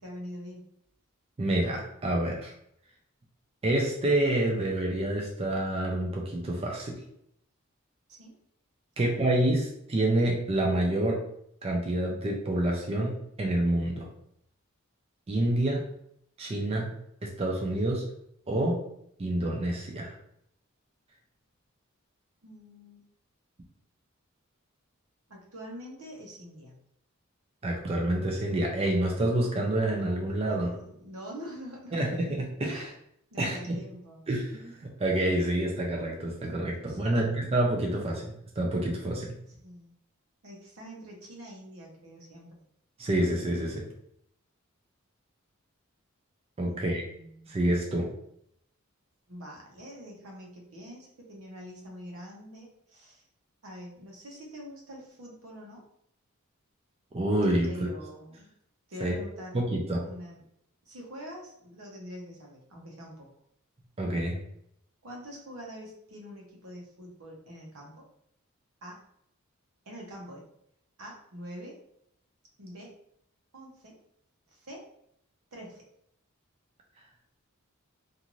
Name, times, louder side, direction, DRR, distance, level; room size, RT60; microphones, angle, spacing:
voice 1, 0.0-0.6 8.1-8.3 9.0-9.2 22.4-23.0 25.3-26.8 30.6-32.1 32.7-32.9 33.3-34.2 36.8-37.5 39.5-39.9 40.4-42.5 46.7-47.5 49.3-53.2 53.6-55.8 57.7-58.5 58.9-59.6 60.0-60.4 60.9-63.3 65.0-68.0 68.8-69.0 69.8-70.4 71.0-71.8 72.6-72.9 73.5-73.9 74.5-74.8 75.5-75.8, equal, 90° right, -1 dB, 0.8 m, -45 dB
voice 2, 1.4-2.5 3.6-7.0 9.0-11.2 11.6-14.1 15.3-15.8 16.4-16.9 17.2-18.1 18.5-18.8 19.2-20.2 27.6-30.8 31.9-32.9 33.4-33.8 34.3-39.3 43.0-43.8 46.6-47.0 47.5-48.1 57.1-57.9 59.0-59.1 59.5-60.0 64.0-64.4, right 1 dB, 30° right, 0 dB, 0.4 m, -28 dB
2.5 x 2.5 x 3.0 m, 0.72 s
head